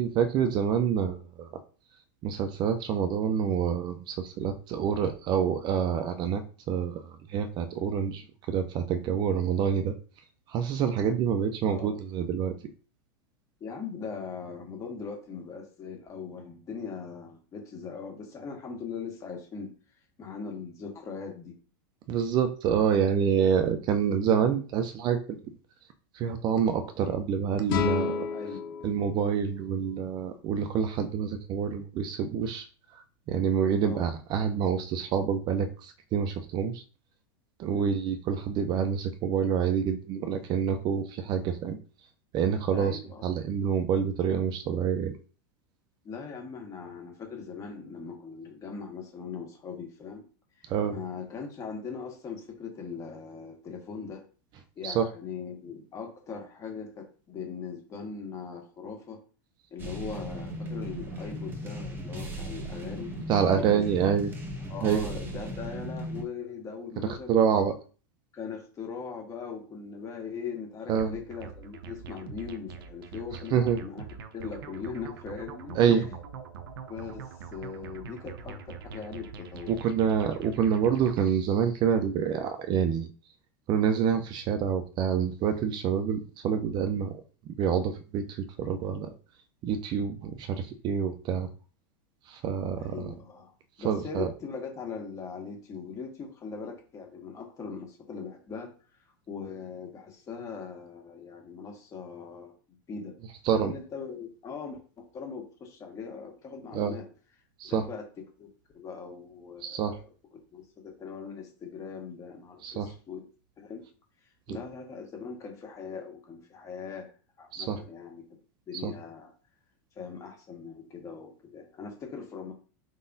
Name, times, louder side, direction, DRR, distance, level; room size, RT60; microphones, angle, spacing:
voice 1, 0.0-1.5 2.2-6.4 6.7-10.0 10.5-12.5 22.1-25.4 26.1-28.3 28.8-32.7 33.3-36.8 37.6-41.8 42.3-45.1 50.7-50.9 54.8-55.1 63.3-64.3 64.8-65.1 67.3-67.7 70.9-71.1 73.5-73.8 75.8-76.0 79.7-83.1 83.7-87.1 87.6-89.1 89.6-91.5 92.3-93.1 93.8-94.3 103.4-103.7 106.7-107.0 107.6-107.8 109.6-110.0 112.6-112.9 114.5-114.6 117.5-117.8 118.8-118.9, right 7 dB, 40° right, 8 dB, 0.6 m, -27 dB
voice 2, 11.7-12.0 13.6-19.8 20.2-21.6 28.3-28.8 33.8-34.1 37.7-38.0 42.7-43.3 46.0-50.2 50.6-54.2 54.8-59.2 59.7-63.2 63.5-64.1 64.7-67.3 68.3-74.0 74.3-76.1 76.9-79.8 92.8-93.5 93.8-98.7 99.3-102.5 102.9-103.2 103.5-107.1 107.6-110.1 110.5-113.3 113.6-113.9 114.5-117.1 117.4-118.3 118.7-119.3 120.0-122.5, left 5 dB, 25° left, 1 dB, 1.7 m, -40 dB
sound 1, 27.7-30.7, left 5 dB, 70° left, 1.8 m, -32 dB
sound 2, 59.8-66.2, equal, 20° right, 1.3 m, -37 dB
sound 3, 71.0-81.3, right 6 dB, 85° right, 0.8 m, -44 dB
4.8 x 3.9 x 2.7 m, 0.38 s
supercardioid pair, 135°, 12 cm